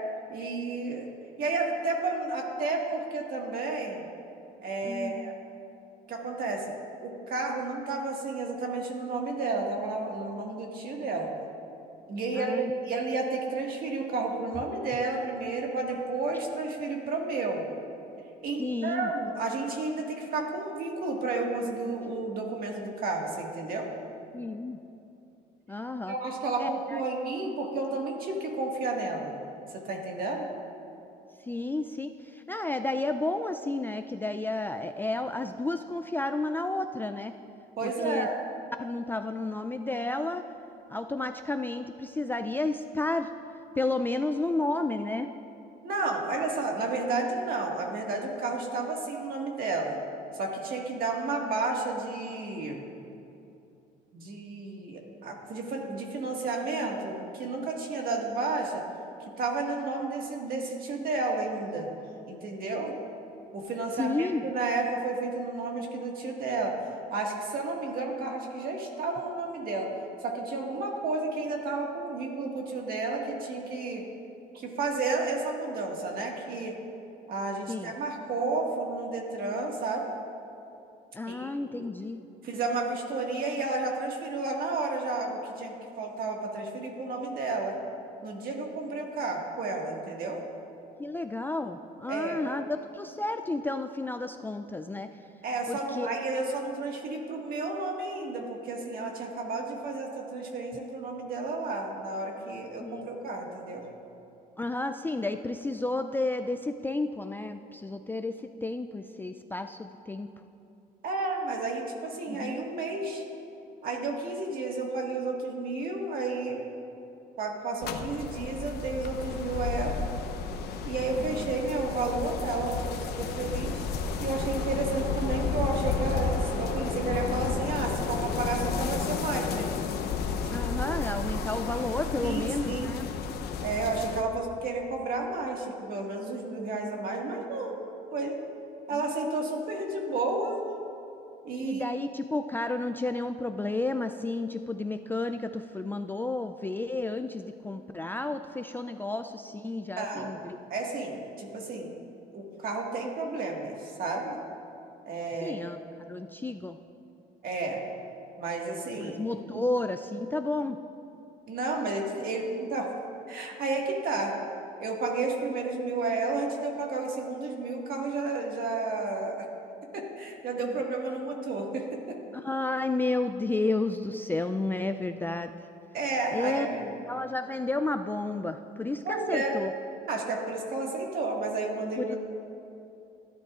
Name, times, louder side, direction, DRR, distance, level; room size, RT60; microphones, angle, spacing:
voice 1, 0.3-1.1 1.4-4.1 4.6-5.3 6.1-6.7 7.0-11.3 12.1-17.7 18.4-23.9 26.1-29.3 29.8-30.5 37.8-38.3 45.8-49.9 50.3-52.9 54.1-58.8 59.4-61.9 62.3-62.9 63.5-66.7 67.1-69.9 70.2-74.0 74.5-76.7 77.3-80.1 81.3-81.5 81.8-81.9 82.4-87.8 88.2-90.4 92.1-92.4 95.4-103.8 111.0-113.2 113.8-116.6 117.4-120.0 120.8-123.8 124.2-129.7 130.4-130.9 132.2-132.9 133.6-137.8 138.1-138.4 138.9-140.6 141.4-142.0 149.1-149.2 149.6-150.3 150.7-152.0 152.3-154.4 155.0-155.6 157.4-157.8 158.4-159.6 161.5-162.9 163.3-164.3 164.8-169.5 169.9-171.9 175.9-176.9 179.0-179.6 180.1-182.2, right 3 dB, 60° right, 1 dB, 1.8 m, -32 dB
voice 2, 4.8-5.3 12.4-12.7 18.6-19.1 24.3-24.8 25.7-26.1 26.6-27.0 31.5-37.3 37.8-38.3 38.8-40.4 40.9-43.3 43.8-45.3 64.0-64.4 77.7-77.9 81.1-82.2 91.0-95.1 95.7-96.1 102.8-103.1 104.6-108.3 108.6-110.3 112.3-112.6 121.2-121.5 130.5-133.1 138.9-139.1 141.6-150.6 155.4-155.8 156.1-156.8 159.0-160.8 172.3-175.5 176.3-176.7 177.0-179.7 182.0-182.2, left 2 dB, 10° left, 7 dB, 0.3 m, -32 dB
sound 1, 117.8-134.2, left 5 dB, 70° left, 0.8 m, -32 dB
16.5 x 11.5 x 2.5 m, 2.7 s
cardioid pair, 110°, 17 cm